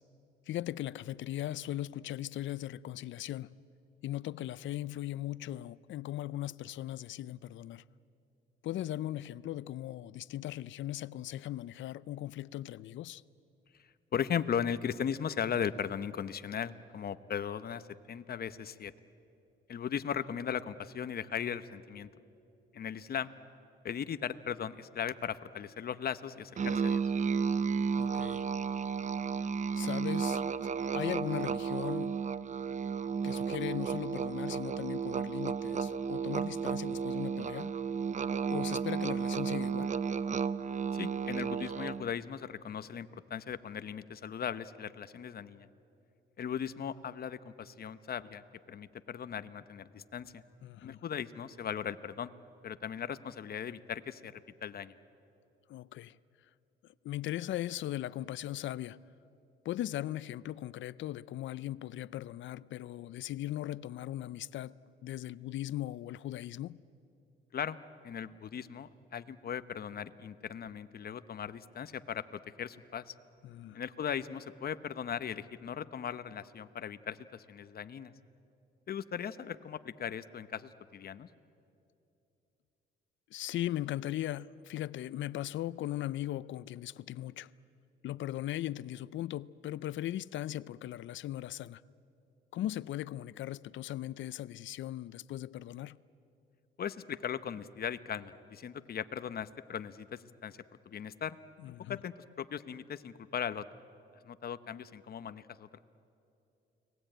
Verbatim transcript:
Fíjate que en la cafetería suelo escuchar historias de reconciliación y noto que la fe influye mucho en cómo algunas personas deciden perdonar. ¿Puedes darme un ejemplo de cómo distintas religiones aconsejan manejar un conflicto entre amigos? Por ejemplo, en el cristianismo se habla del perdón incondicional, como perdona setenta veces siete. El budismo recomienda la compasión y dejar ir el resentimiento. En el Islam, pedir y dar perdón es clave para fortalecer los lazos y acercarse a Dios. Ok. ¿Sabes? ¿Hay alguna religión que sugiere no solo perdonar, sino también poner límites o tomar distancia después de una pelea? ¿O se espera que la relación siga igual? Sí, en el budismo y el judaísmo se reconoce la importancia de poner límites saludables y las relaciones dañinas. El budismo habla de compasión sabia que permite perdonar y mantener distancia. En el Ujú. judaísmo se valora el perdón, pero también la responsabilidad de evitar que se repita el daño. Ok. Me interesa eso de la compasión sabia. ¿Puedes dar un ejemplo concreto de cómo alguien podría perdonar, pero decidir no retomar una amistad desde el budismo o el judaísmo? Claro, en el budismo alguien puede perdonar internamente y luego tomar distancia para proteger su paz. En el Mm, judaísmo se puede perdonar y elegir no retomar la relación para evitar situaciones dañinas. ¿Te gustaría saber cómo aplicar esto en casos cotidianos? Sí, me encantaría. Fíjate, me pasó con un amigo con quien discutí mucho. Lo perdoné y entendí su punto, pero preferí distancia porque la relación no era sana. ¿Cómo se puede comunicar respetuosamente esa decisión después de perdonar? Puedes explicarlo con honestidad y calma, diciendo que ya perdonaste pero necesitas distancia por tu bienestar. Ujú. Enfócate en tus propios límites sin culpar al otro. ¿Has notado cambios en cómo manejas otra?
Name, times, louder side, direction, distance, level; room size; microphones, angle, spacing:
voice 1, 0.5-3.5 4.0-7.8 8.6-13.2 28.0-28.5 29.7-30.7 30.9-32.2 33.2-37.7 38.5-40.0 50.6-51.0 55.7-56.2 57.0-59.0 59.6-64.8 65.0-66.8 73.4-73.8 83.3-87.5 88.0-91.8 92.5-96.0 101.6-102.0, left 14 dB, 70° left, 0.6 m, -38 dB
voice 2, 14.1-18.9 19.7-22.1 22.7-23.3 23.8-27.0 40.9-45.7 46.4-50.4 50.8-52.3 52.6-54.9 67.5-73.1 73.7-78.1 78.9-81.3 96.8-100.6 100.8-101.4 101.9-103.7 104.2-105.8, left 8 dB, 50° left, 1.0 m, -38 dB
Musical instrument, 26.6-42.1, right 6 dB, 40° right, 0.6 m, -33 dB
29.5 x 20.0 x 9.1 m
cardioid pair, 90°, 20 cm